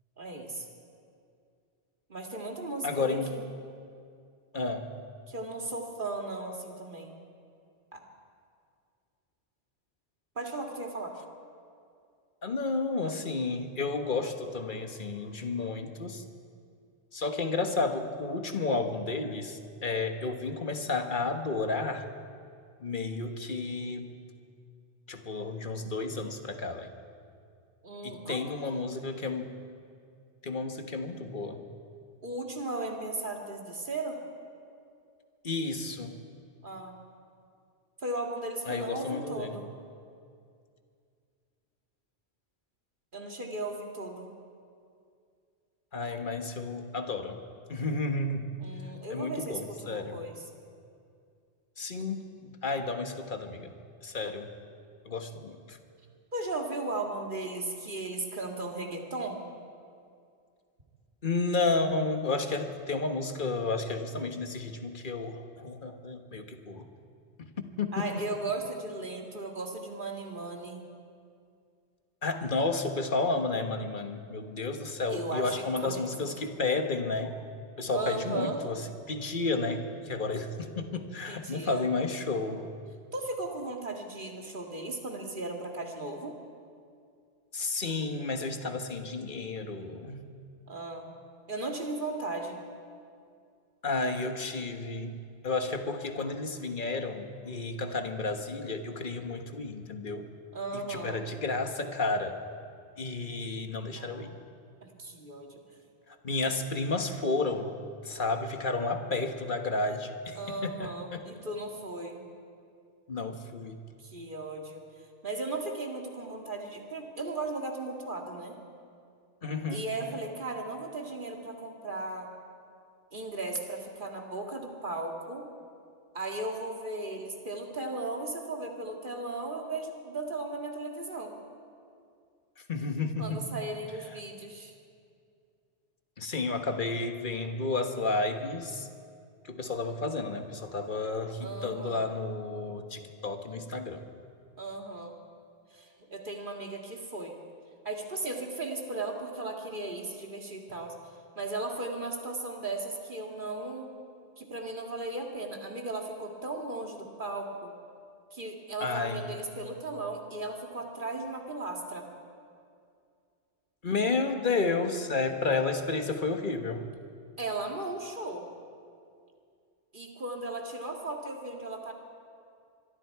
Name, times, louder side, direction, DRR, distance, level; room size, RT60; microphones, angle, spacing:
voice 1, 0.2-0.7 2.1-3.4 5.3-7.2 7.9-8.0 10.4-11.1 27.8-28.4 32.2-34.2 36.6-36.9 38.0-39.7 43.1-44.3 48.6-50.4 56.3-59.4 67.9-70.8 75.1-76.3 77.9-78.6 81.3-81.9 83.1-86.4 90.7-91.1 91.5-92.7 100.5-101.2 104.0-104.4 104.8-105.6 110.4-112.3 114.0-114.8 115.2-118.6 119.7-122.3 123.1-125.5 126.1-131.4 133.2-134.7 141.4-142.1 144.6-145.2 145.7-147.4 147.8-150.9 151.4-153.9 154.4-157.7 158.3-162.1 167.4-168.5 169.9-171.9, right 2 dB, 45° right, 2 dB, 2.3 m, -36 dB
voice 2, 2.8-3.3 4.5-4.9 12.4-16.2 17.1-22.1 22.8-24.2 25.1-26.9 28.0-29.5 30.4-31.6 35.4-36.2 38.7-39.6 45.9-47.4 47.7-48.5 49.1-50.2 51.8-53.7 54.0-54.5 55.0-55.8 61.2-66.9 67.4-68.1 72.2-77.4 77.8-82.7 87.5-90.2 93.8-100.3 100.7-102.4 103.0-104.3 106.1-107.7 108.0-111.2 113.1-113.8 119.4-119.8 132.7-133.5 134.1-134.2 136.2-138.9 139.4-144.0 158.8-159.4 163.8-166.9, left 3 dB, 45° left, 6 dB, 1.4 m, -32 dB
25.0 x 22.5 x 4.7 m, 2.3 s
omnidirectional pair, 1.2 m